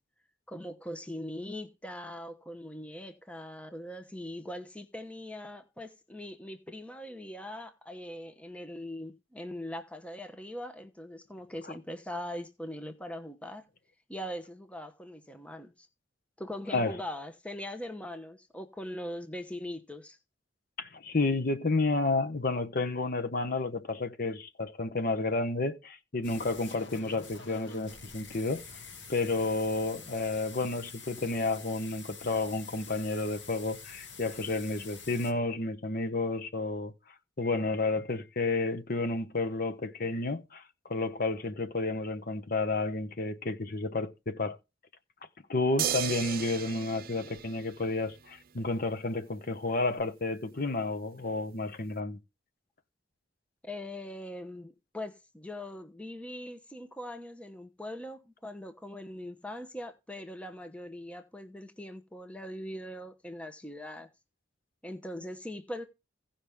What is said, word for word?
como cocinita o con muñecas, cosas así. Igual sí tenía, pues mi, mi prima vivía eh, en el, en la casa de arriba, entonces como que siempre estaba disponible para jugar y a veces jugaba con mis hermanos. ¿Tú con quién Claro. jugabas? ¿Tenías hermanos o con los vecinitos? Sí, yo tenía, bueno, tengo una hermana, lo que pasa que es bastante más grande y nunca compartimos aficiones en ese sentido, pero eh, bueno, siempre tenía algún, encontraba algún compañero de juego, ya fuesen mis vecinos, mis amigos o, o bueno, la verdad es que vivo en un pueblo pequeño, con lo cual siempre podíamos encontrar a alguien que, que quisiese participar. ¿Tú también vives en una ciudad pequeña que podías encontrar gente con quien jugar aparte de tu prima o, o más bien grande? Em, pues yo viví cinco años en un pueblo cuando como en mi infancia, pero la mayoría pues del tiempo la he vivido en la ciudad. Entonces sí, pues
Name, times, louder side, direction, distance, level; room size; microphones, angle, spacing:
voice 1, 0.5-13.6 14.1-15.9 16.4-20.2 53.6-64.1 64.8-65.8, left 1 dB, 5° left, 0.9 m, -41 dB
voice 2, 20.8-28.6 29.1-36.9 37.4-40.6 40.9-44.6 45.5-52.2, left 3 dB, 50° left, 0.9 m, -31 dB
sound 1, 26.2-35.3, left 4 dB, 70° left, 2.1 m, -47 dB
sound 2, 45.8-48.3 50.0-50.1, right 10 dB, 50° right, 0.5 m, -35 dB
16.5 x 5.7 x 3.5 m
head